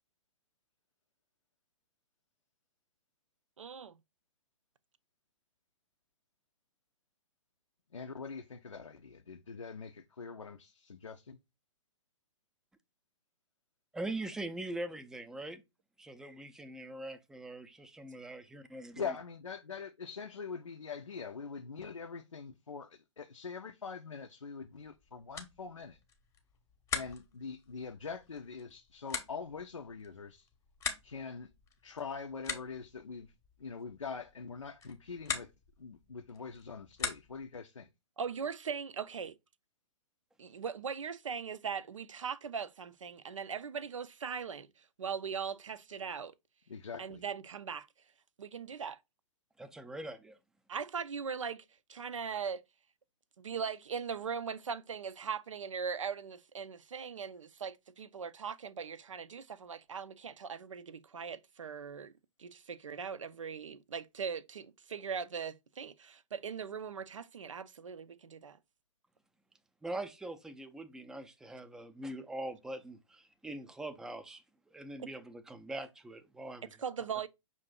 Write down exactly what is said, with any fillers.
Mm. Andrew, what do you think of that idea? Did, did that make it clear what I'm suggesting? I think you say mute everything, right? So that we can interact with our system without hearing everything. Yeah, I mean, that, that essentially would be the idea. We would mute everything for, say, every five minutes, we would mute for one full minute. And the, the objective is so all VoiceOver users can try whatever it is that we've, you know, we've got, and we're not competing with, with the voices on the stage. What do you guys think? Oh, you're saying, okay. What what you're saying is that we talk about something and then everybody goes silent while we all test it out. Exactly. And then come back. We can do that. That's a great idea. I thought you were like trying to be like in the room when something is happening and you're out in the in the thing and it's like the people are talking but you're trying to do stuff. I'm like, Alan, we can't tell everybody to be quiet for you to figure it out every like to to figure out the thing. But in the room when we're testing it, absolutely we can do that. But I still think it would be nice to have a mute all button in Clubhouse and then be able to come back to it while I'm. It's called the volume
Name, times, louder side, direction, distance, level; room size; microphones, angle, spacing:
voice 1, 3.6-4.0 38.2-39.4 40.4-44.7 45.0-46.3 47.0-47.9 48.4-49.0 50.7-51.6 51.9-52.6 53.4-62.1 62.4-68.6 75.0-75.1 76.8-77.3, right 6 dB, 80° right, 0.4 m, -40 dB
voice 2, 7.9-11.4 19.0-26.0 26.9-30.5 31.0-31.5 31.8-33.3 33.6-35.5 35.8-37.9 46.7-47.2, left 5 dB, 90° left, 0.5 m, -43 dB
voice 3, 13.9-15.6 16.0-19.1 49.6-50.4 69.8-74.4 74.7-76.7, right 1 dB, 5° right, 0.4 m, -42 dB
sound 1, 24.9-37.6, left 6 dB, 20° left, 0.8 m, -44 dB
5.6 x 2.6 x 3.6 m
figure-of-eight pair, 115°, 16 cm